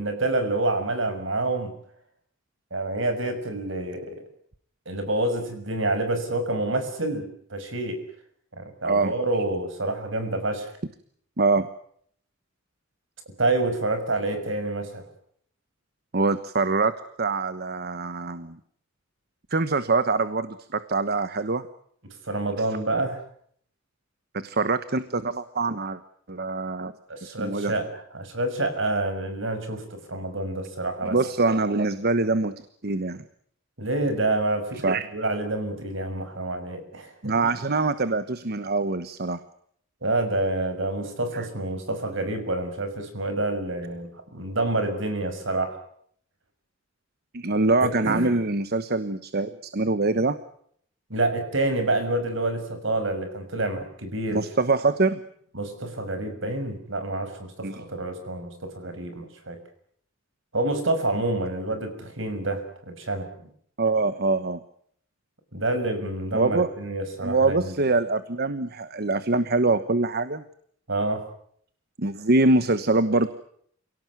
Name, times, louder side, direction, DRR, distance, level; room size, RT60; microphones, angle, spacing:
voice 1, 0.0-1.7 2.7-4.2 4.9-8.0 8.5-10.7 13.4-15.0 22.2-23.2 27.1-31.2 33.8-37.3 40.0-45.8 47.8-48.3 51.1-54.4 55.5-59.6 60.5-63.5 65.5-67.7 70.9-71.3, right 2 dB, 70° right, 8 dB, 6.2 m, -28 dB
voice 2, 11.4-11.7 16.1-16.9 17.2-18.6 19.5-21.6 24.3-26.0 26.3-26.9 27.2-27.7 31.1-32.5 32.8-33.2 34.8-35.0 37.2-39.4 41.3-41.4 47.3-50.4 54.3-55.2 57.6-57.8 63.8-64.6 66.3-66.7 67.2-70.4 72.0-73.3, right 3 dB, 50° right, 12 dB, 1.2 m, -24 dB
27.5 x 18.0 x 9.5 m, 0.65 s
head